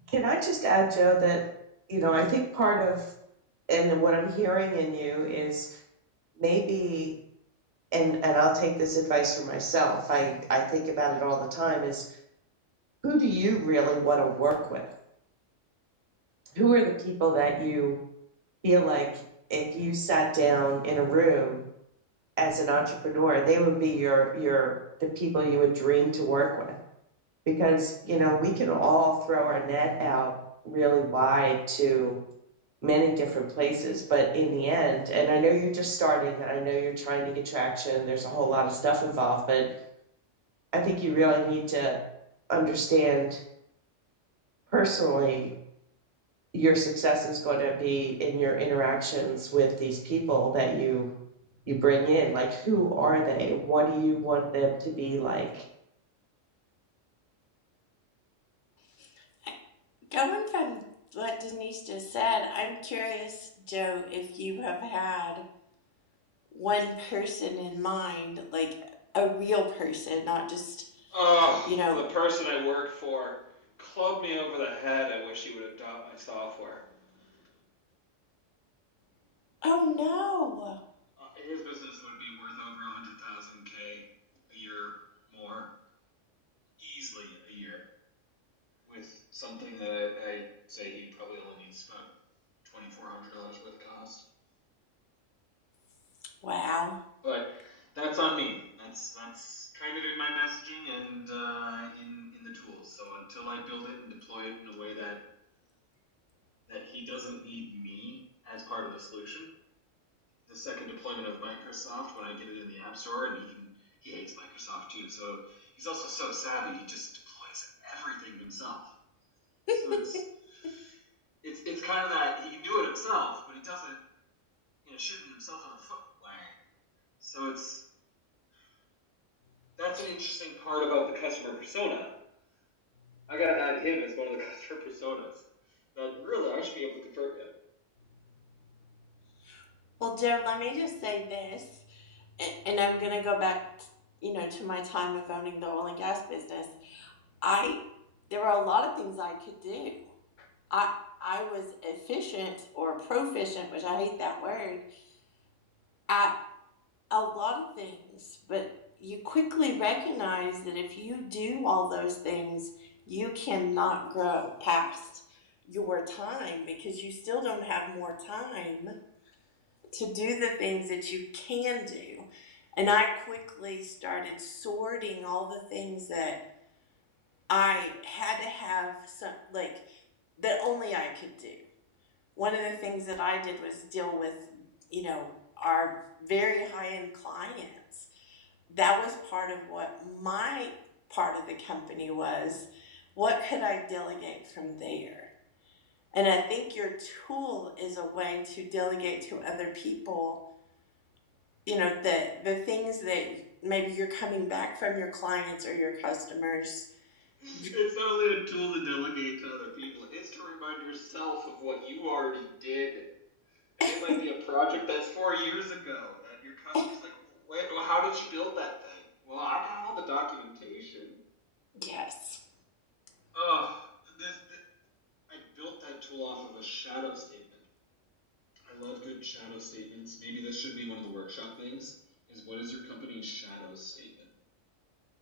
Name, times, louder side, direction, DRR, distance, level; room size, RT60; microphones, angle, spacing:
voice 1, 0.1-1.4 1.9-3.0 3.7-5.7 6.4-7.1 7.9-12.0 13.0-14.9 16.5-18.0 18.6-19.1 19.5-21.7 22.4-24.7 25.0-26.8 27.5-30.3 30.6-32.2 32.8-39.6 40.7-42.0 42.5-43.4 44.7-45.5 46.5-51.1 51.7-55.6, right 3 dB, 45° right, 1 dB, 0.5 m, -25 dB
voice 2, 60.1-60.8 61.1-65.3 66.5-68.7 69.1-70.8 71.7-72.0 79.6-80.8 96.4-97.0 119.7-120.0 139.5-139.6 140.0-141.6 141.9-143.9 144.2-147.1 147.4-147.8 148.3-149.9 150.7-150.9 151.2-155.0 156.1-156.3 157.1-158.6 159.0-165.0 165.7-168.9 169.9-176.3 177.5-180.0 180.4-181.5 182.4-184.6 184.9-185.3 185.6-185.9 186.2-187.8 188.2-190.7 191.1-195.3 196.1-200.4 201.7-206.8 207.5-207.7 213.8-214.0 216.7-216.9 221.7-222.4, left 4 dB, 80° left, 4 dB, 1.0 m, -31 dB
voice 3, 71.1-73.3 73.8-77.3 81.2-84.0 84.5-85.0 85.3-85.7 86.8-87.8 88.9-90.4 90.7-92.1 92.7-94.2 97.2-105.2 106.7-108.2 108.4-109.5 110.5-113.7 114.0-118.9 119.8-120.2 120.5-121.0 121.4-124.0 124.9-126.5 127.2-127.8 129.8-132.1 133.3-135.3 136.0-137.5 207.4-213.1 213.8-216.8 217.5-221.2 223.3-224.6 225.3-227.4 228.7-231.9 232.3-234.3, left 2 dB, 60° left, 0 dB, 0.7 m, -35 dB
3.8 x 2.8 x 2.2 m, 0.74 s
omnidirectional pair, 1.3 m